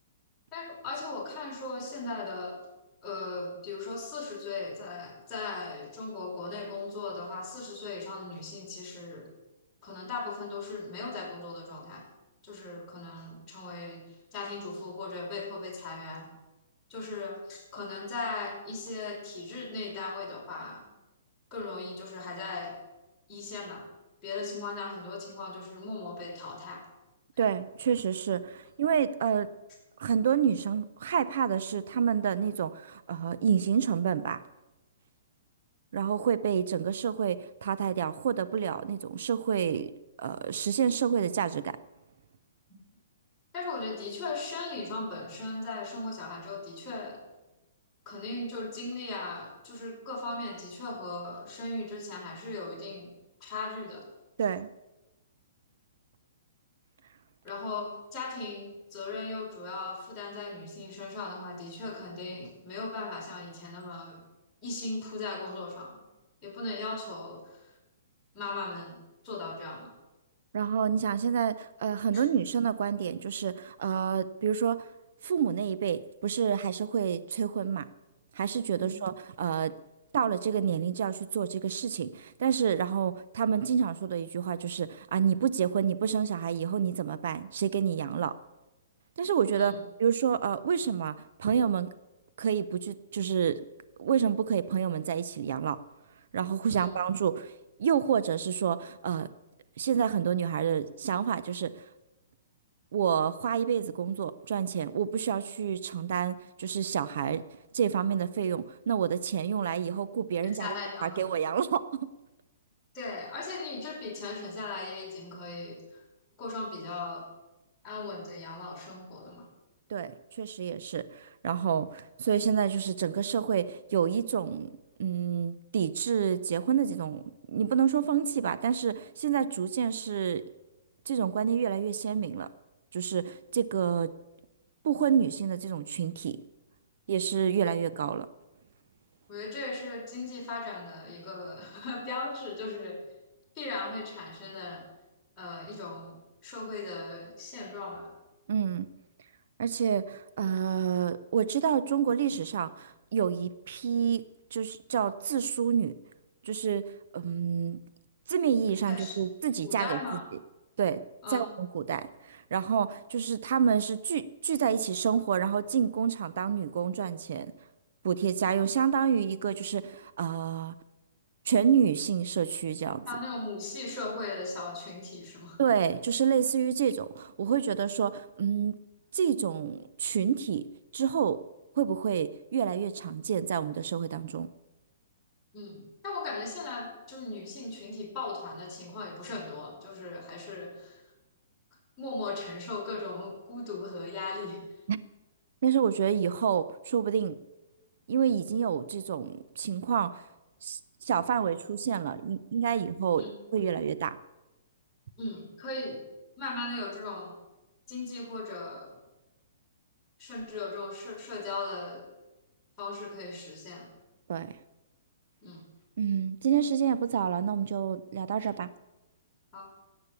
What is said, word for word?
但是而且我看说现在的呃，比如说四十岁在在中国国内工作的话，四十岁以上的女性其实可能大部分都是没有在工作的状态，就是可能成为家庭主妇或者被迫被裁员，就是可能在一些体制内单位的话，更容易就是还在一线吧，别的情况下很多情况就是默默被淘汰。对，确实是因为呃，很多女生害怕的是她们的那种呃隐形成本吧，然后会被整个社会淘汰掉，获得不了那种社会呃实现社会的价值感。但是我觉得的确生理上本身在生过小孩之后，的确肯定就是精力啊，就是各方面的确和生育之前还是有一定差距的。对，然后家庭责任又主要负担在女性身上的话，的确肯定没有办法像以前那么一心扑在工作上，也不能要求妈妈们做到这样的。然后你想现在呃很多女生的观点就是呃，比如说父母那一辈不是还是会催婚嘛，还是觉得说嗯。呃到了这个年龄就要去做这个事情，但是然后他们经常说的一句话就是啊你不结婚你不生小孩以后你怎么办？谁给你养老？但是我觉得，比如说呃为什么朋友们可以不去，就是为什么不可以朋友们在一起养老，然后互相帮助？又或者是说呃现在很多女孩的想法就是。我花一辈子工作赚钱，我不需要去承担就是小孩这方面的费用，那我的钱用来以后雇别人家的小孩给我养老。对，而且你这笔钱省下来也已经可以过上比较安稳的养老生活了嘛。对，确实也是。然后，所以现在就是整个社会有一种嗯抵制结婚的这种，你不能说风气吧，但是现在逐渐是这种观念越来越鲜明了，就是这个不婚女性的这种群体也是越来越高了。我觉得这也是经济发展的一个标志，就是必然会产生的呃一种社会的现状吧。嗯。而且，呃，我知道中国历史上有一批就是叫自梳女，就是嗯，字面意义上就是在是自己古嫁给自己，代嘛，对，在我们嗯，古代，然后就是他们是聚聚在一起生活，然后进工厂当女工赚钱，补贴家用，相当于一个就是呃全女性社区这样子。像那种母系社会的小群体是吗？对，就是类似于这种，我会觉得说，嗯，这种群体之后会不会越来越常见在我们的社会当中？嗯，但我感觉现在就是女性群体抱团的情况也不是很多，就是还是默默承受各种孤独和压力。但是我觉得以后说不定，因为已经有这种情况小小范围出现了，应应该以后会越来越大。嗯，可以慢慢的有这种经济或者甚至有这种社社交的方式可以实现。对，嗯，嗯，今天时间也不早了，那我们就聊到这儿吧。好。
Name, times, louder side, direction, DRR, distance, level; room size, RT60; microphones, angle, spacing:
voice 1, 0.5-2.6 3.0-9.3 9.8-12.1 12.4-16.3 16.9-20.9 21.5-22.8 23.3-23.9 24.2-26.8 43.5-47.2 48.1-53.1 53.4-54.1 57.4-64.2 64.6-66.0 66.4-67.7 68.3-70.0 78.7-79.0 89.5-89.8 96.7-97.0 110.4-111.3 112.9-116.0 116.4-117.3 117.8-119.5 139.3-143.0 143.6-144.9 145.4-146.2 146.4-148.1 158.9-159.2 159.6-160.2 161.2-161.5 173.1-175.6 185.5-191.0 192.0-194.6 203.2-203.3 205.2-206.0 206.4-207.4 207.9-209.0 210.2-212.1 212.8-213.9 215.4-215.6 218.4-218.5 219.5-219.7, left 3 dB, 15° left, -6 dB, 5.3 m, -38 dB
voice 2, 27.4-29.5 30.0-34.4 35.9-39.9 40.2-41.8 54.4-54.7 70.5-74.8 75.2-77.9 78.3-79.7 80.1-88.4 89.2-89.7 90.0-91.9 92.4-93.6 94.0-95.8 96.3-97.5 97.8-99.3 99.8-101.7 102.9-107.4 107.7-110.8 111.0-112.1 119.9-124.7 125.0-127.2 127.5-130.4 131.1-132.5 132.9-134.1 134.8-136.4 137.1-138.3 148.5-148.9 149.6-154.2 154.5-155.9 156.4-156.8 157.1-157.8 158.3-160.2 160.8-161.0 161.3-167.5 168.0-170.7 171.5-173.1 175.6-178.7 179.1-180.6 180.9-181.4 181.8-184.5 194.9-195.0 195.6-197.4 198.1-200.2 200.6-203.2 203.5-204.2 214.3-214.5 216.0-218.7, right 8 dB, 60° right, 15 dB, 0.7 m, -28 dB
13.5 x 8.8 x 8.2 m, 1.0 s
hypercardioid pair, 160°, 0 cm